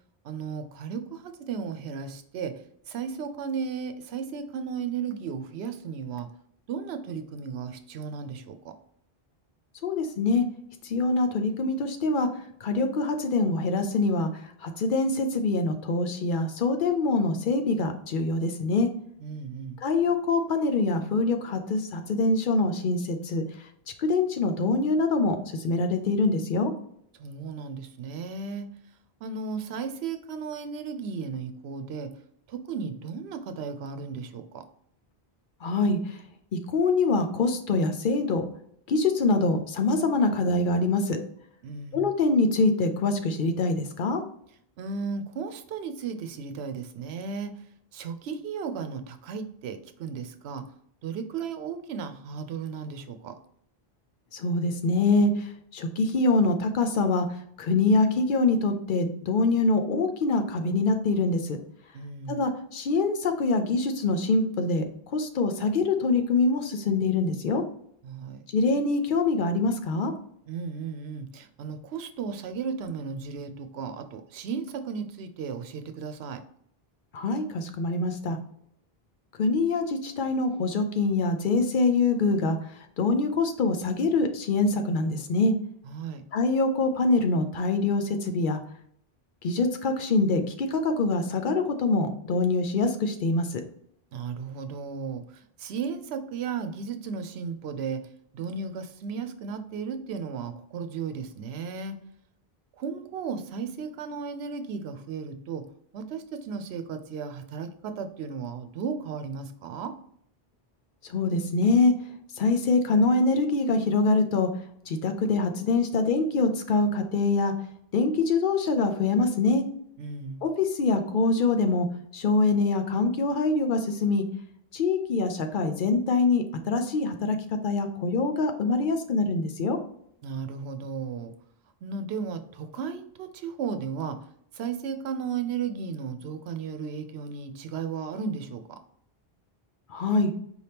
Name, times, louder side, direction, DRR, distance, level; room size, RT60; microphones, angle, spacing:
voice 1, 0.2-6.3 6.7-8.8 19.2-19.8 27.2-28.7 29.2-32.1 32.5-34.6 41.6-42.1 44.8-47.6 47.9-50.6 51.0-53.4 61.9-62.4 68.0-68.4 70.5-76.4 85.8-86.2 94.1-102.0 102.8-105.7 105.9-109.9 120.0-120.4 130.2-131.3 131.8-134.2 134.5-138.8, right 6 dB, 90° right, 9 dB, 0.8 m, -35 dB
voice 2, 9.8-10.4 10.8-12.3 12.6-18.9 19.8-23.7 24.0-26.7 35.6-36.2 36.5-38.4 38.9-41.2 41.9-44.2 54.3-61.6 62.3-67.6 68.5-70.1 77.1-78.4 79.4-85.5 86.3-88.6 89.4-93.6 111.0-111.9 112.3-114.5 114.9-117.5 117.9-119.6 120.4-121.9 122.1-124.2 124.7-127.4 127.6-129.8 139.9-140.3, left 3 dB, 60° left, 6 dB, 0.7 m, -24 dB
4.7 x 2.8 x 3.3 m, 0.67 s
omnidirectional pair, 1.0 m